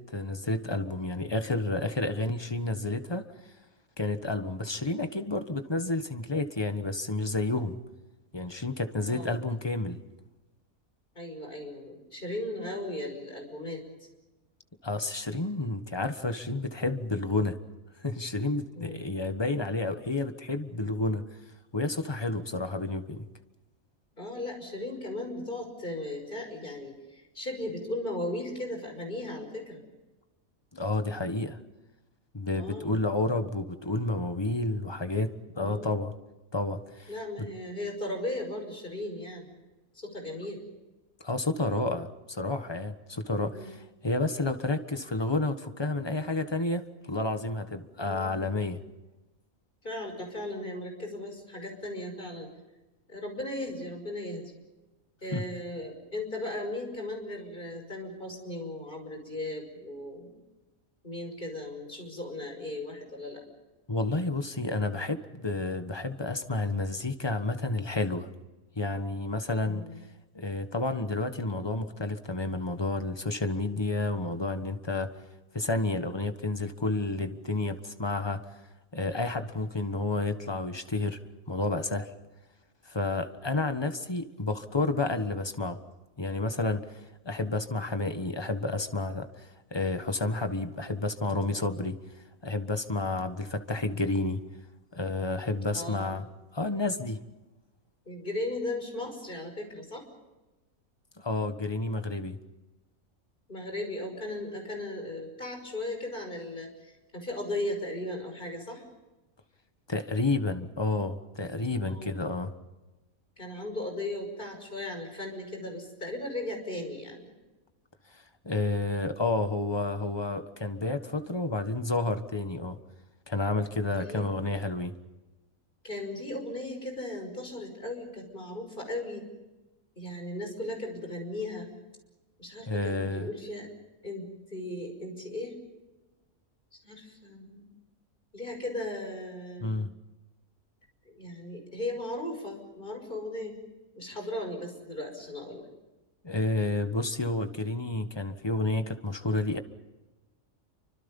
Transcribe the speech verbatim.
نزلت ألبوم، يعني آخر آخر أغاني شيرين نزلتها كانت ألبوم. بس شيرين أكيد برضو بتنزل سنجلات يعني، بس مش زيهم. يعني شيرين كانت نزلت اه ألبوم كامل. ايوه ايوه، شيرين غاوية الالبومات. أصل شيرين أنت عارفة شيرين بتحب الغنى. شيرين بت... يعني باين عليها أوي هي بتحب الغنى، وهي صوتها حلو بصراحة بيني وبينك. اه لا، شيرين كمان بتقعد ت- تع- يعني شبه بتقول مواويل كده في اغانيها على فكرة. اه دي حقيقة. ب... اه بتقول عرب وبتقول مواويل وحاجات، اه اه طبعا. طبعا. لا، ما بت... هي هي طربية برضو شيرين يعني، صوتها جميل. اه صوتها رائع بصراحة، يعني صوتها رائع. هي بس لو تركز في الغنى وتفكها من أي حاجة تانية والله العظيم هتبقى اه عالمية. فعلا فعلا، هي مركزة بس في حاجات تانية فعلا. ربنا يهدي ربنا يهدي. آه، انت بقى مين كمان غير آه، تامر حسني وعمرو دياب؟ ومين كده ونشوف ذوقنا ايه، واحد ولا لا؟ والله بصي أنا بحب بحب أسمع المزيكا عامة الحلوة. يعني مثلا مم. آه، طبعا دلوقتي الموضوع مختلف تماما، موضوع السوشيال ميديا وموضوع إن أنت في ثانية الأغنية بتنزل كل الدنيا بتسمعها. آه، أي حد ممكن إن هو يطلع ويشتهر، الموضوع بقى سهل. فانا عن نفسي بختار بقى اللي بسمعه. يعني مثلا احب اسمع حماقي، احب اسمع آه، حسام حبيب، احب اسمع رامي صبري، احب اسمع عبد الفتاح الجريني، آه، احب اه، اسمع اه الناس دي. الجريني ده مش مصري على فكرة، صح؟ اه الجريني مغربي. مغربي، او كان كان ابتعد شوية كده عن ال... كان في قضية تقريبا او حاجة، صح؟ تقريبا اه تقريبا اه، كده اه. كان عنده قضية وابتعد شوية عن الفن كده، بس تقريبا رجع تاني يعني. اه آه، هو هو كان بعد فترة وبعدين ظهر تاني اه. كان عامل كده كام آه، اغنية حلوين. كان ليه أغنية كده انتشرت قوي وكانت معروفة قوي، يعني الناس كلها كانت بتغنيها. مش عارفة كان آه، بيقول فيها انت انت ايه، مش عارفة، ليها كده مم. يعني. هي معروفة معروفة أغنية، مش حضراني بس دلوقتي عشان أقول لك. آه، بصي هو كريني كان في أغنية كانت مشهورة لي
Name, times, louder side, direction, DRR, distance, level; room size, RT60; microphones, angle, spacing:
voice 1, 0.0-3.2 4.0-7.8 8.3-10.0 14.8-17.6 18.0-21.2 21.7-23.2 30.7-31.6 32.3-36.1 36.5-37.1 41.2-48.8 55.3-55.4 63.9-68.3 68.7-69.8 70.3-75.1 75.5-78.4 78.9-81.2 81.5-82.1 82.8-85.8 86.2-87.0 87.2-92.0 92.4-94.4 94.9-96.2 96.5-97.2 101.2-102.4 109.9-112.5 118.1-122.8 123.3-124.9 132.6-133.3 139.6-139.9 146.2-149.6, left 2 dB, 20° left, 8 dB, 1.4 m, -30 dB
voice 2, 9.0-9.4 11.2-13.8 18.7-19.1 24.1-29.8 32.5-33.0 35.6-36.0 37.1-39.5 39.9-40.6 43.5-43.7 48.0-48.4 49.8-52.5 53.1-54.5 55.2-60.3 61.0-63.4 69.6-70.0 93.9-94.3 95.7-96.1 98.1-100.0 103.5-108.8 111.8-112.1 113.4-117.2 124.0-124.2 125.8-129.2 130.0-131.7 132.4-133.7 134.0-135.5 136.8-137.7 138.3-139.8 141.0-143.6 144.0-145.7, left 1 dB, 35° left, 3 dB, 5.9 m, -37 dB
29.0 x 25.5 x 5.5 m, 1.1 s
omnidirectional pair, 1.4 m